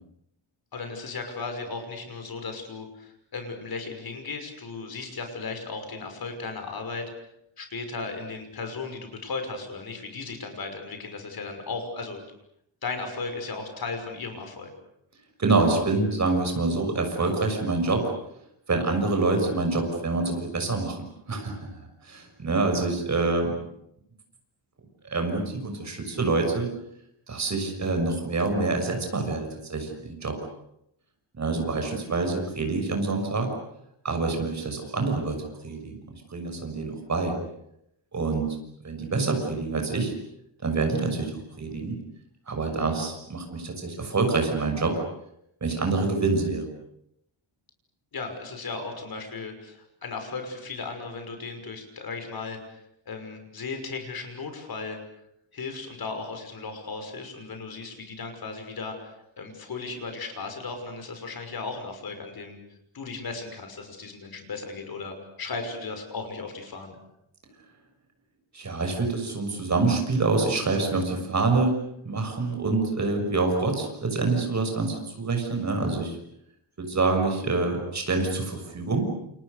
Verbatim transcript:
Aber dann ist es ja quasi auch nicht nur so, dass du, äh, mit 'm Lächeln hingehst. Du siehst ja vielleicht auch den Erfolg deiner Arbeit später in den Personen, die du betreut hast oder nicht, wie die sich dann weiterentwickeln. Das ist ja dann auch also, dein Erfolg ist ja auch Teil von ihrem Erfolg. Genau, ich bin, sagen wir es mal so, erfolgreich für meinen Job, weil andere Leute meinen Job, wenn man so will, besser machen. Ne, also ich, äh, ermutige, unterstütze Leute, dass ich, äh, noch mehr und mehr ersetzbar werde tatsächlich in dem Job. Ne, also beispielsweise predige ich am Sonntag, aber ich möchte, dass auch andere Leute predigen und ich bringe das dann denen auch bei. Und wenn die besser predigen als ich, dann werden die natürlich auch predigen, aber das macht mich tatsächlich erfolgreich in meinem Job, wenn ich andere gewinnen sehe. Ja, es ist ja auch zum Beispiel ein Erfolg für viele andere, wenn du denen durch, sage ich mal, ähm, seelentechnischen Notfall hilfst und da auch aus diesem Loch raushilfst. Und wenn du siehst, wie die dann quasi wieder, ähm, fröhlich über die Straße laufen, dann ist das wahrscheinlich ja auch 'n Erfolg, an dem du dich messen kannst, dass es diesen Menschen besser geht. Oder schreibst du dir das auch nicht auf die Fahne? Ja, ich finde, das ist so 'n Zusammenspiel aus, ich schreibe es mir auf die Fahne machen und, äh, irgendwie auch Gott letztendlich so das Ganze zurechnen, ne? Also, ich würde sagen, ich, äh, stelle mich zur Verfügung.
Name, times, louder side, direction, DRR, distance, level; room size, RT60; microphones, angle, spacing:
voice 1, 0.7-7.1 7.6-12.2 12.8-14.7 48.1-52.6 53.1-55.0 55.5-62.6 62.9-67.0, left 4 dB, 50° left, 6 dB, 5.9 m, -36 dB
voice 2, 15.4-18.0 18.7-21.0 21.3-23.5 25.1-26.7 27.3-30.4 31.3-33.5 34.0-37.4 38.1-38.5 38.8-40.1 40.6-42.0 42.5-45.0 45.6-46.7 68.5-71.8 72.0-76.2 76.8-79.0, right 3 dB, 35° right, 4 dB, 6.5 m, -26 dB
29.0 x 29.0 x 6.8 m, 0.79 s
wide cardioid pair, 175°, 46 cm